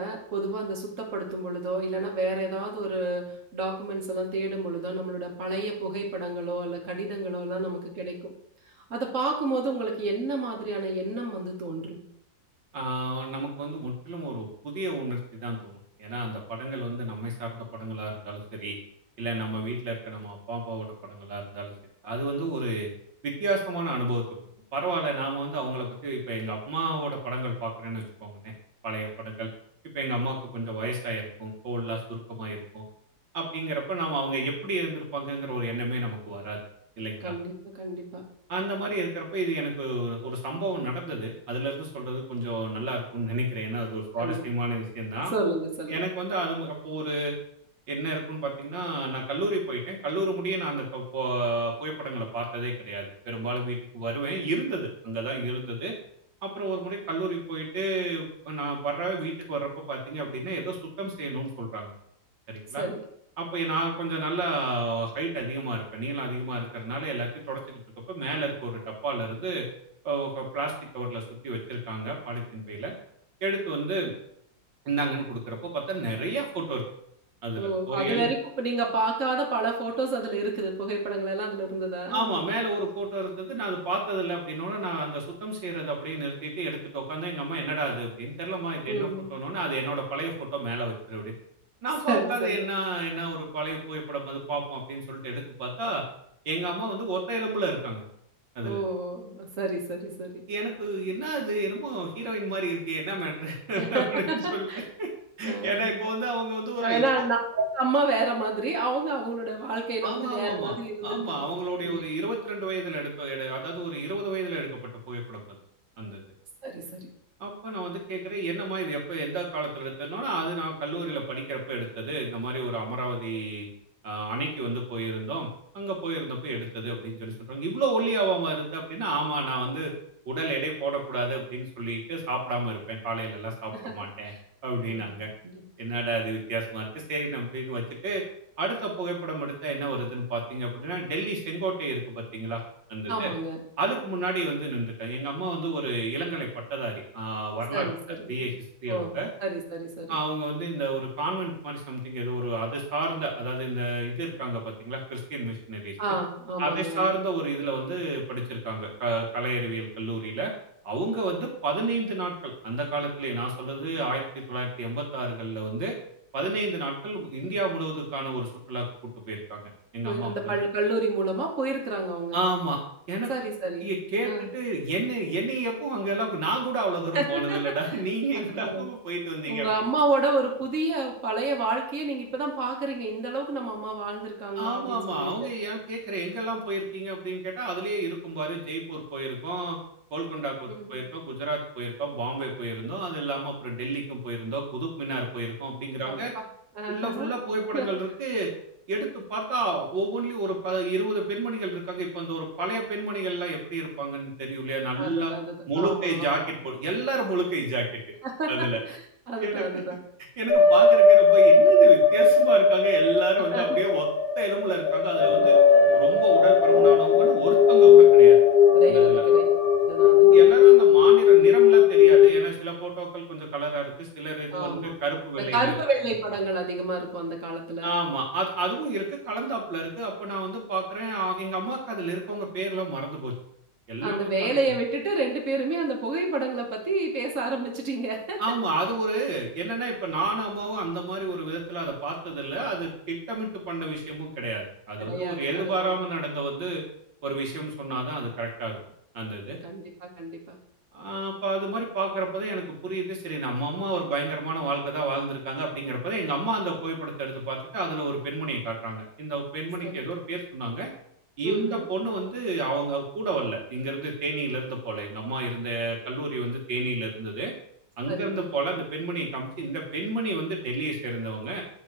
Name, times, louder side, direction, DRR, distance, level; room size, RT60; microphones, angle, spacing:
voice 1, 0.0-8.2 8.9-12.0 37.2-38.2 44.2-44.4 45.3-46.0 62.8-63.0 77.6-82.3 88.9-89.3 92.1-92.6 98.6-100.4 103.8-104.0 104.7-104.8 105.4-106.0 106.8-111.5 111.8-112.0 116.6-117.1 133.7-133.9 134.2-134.3 134.9-135.1 135.4-135.6 143.1-143.6 147.7-148.5 148.9-149.1 149.4-150.1 156.0-157.1 170.0-172.4 173.3-173.9 174.2-174.5 177.1-177.7 178.3-178.9 179.4-185.5 190.7-191.0 196.0-196.4 196.7-197.3 197.7-197.9 205.0-206.5 208.2-208.5 208.9-209.0 209.3-210.0 213.5-213.8 218.7-219.4 219.8-220.4 224.5-224.9 225.5-227.9 234.0-238.4 245.0-246.0 249.6-250.6 259.8-260.0 261.4-261.9 268.1-268.4, right 3 dB, 45° right, 1 dB, 1.5 m, -29 dB
voice 2, 12.7-18.8 19.2-21.7 22.0-22.9 23.2-24.3 24.7-28.5 28.8-29.5 29.9-32.8 33.3-36.6 37.0-37.3 38.5-45.3 45.9-47.4 47.9-56.0 56.4-61.9 62.5-62.8 63.4-67.6 68.1-69.7 70.0-72.9 73.4-74.1 74.9-76.8 77.4-78.3 82.1-91.3 91.8-96.0 96.5-98.1 98.6-98.8 100.5-105.1 105.4-107.3 110.0-110.8 111.0-115.4 116.0-116.2 117.4-123.7 124.0-125.5 125.7-129.9 130.3-134.3 134.6-135.3 135.8-138.2 138.6-142.6 142.9-143.3 143.8-147.9 148.3-148.5 148.8-149.3 150.1-155.9 156.6-160.5 160.8-166.0 166.3-169.6 169.9-170.6 172.3-172.8 173.1-173.3 173.8-179.7 184.6-189.8 190.1-196.3 196.9-198.5 198.9-205.3 205.7-208.0 208.5-208.8 209.4-209.8 210.4-214.1 214.4-215.6 215.9-218.4 218.9-219.2 220.3-225.7 227.8-233.3 233.9-234.7 238.4-246.8 247.2-248.8 249.1-249.6 250.9-260.9 261.4-267.5 268.0-271.6, right 2 dB, 85° right, 0 dB, 2.2 m, -31 dB
sound 1, 210.5-222.3, left 6 dB, 65° left, 1.5 m, -16 dB
9.3 x 3.7 x 4.6 m, 0.73 s
omnidirectional pair, 2.0 m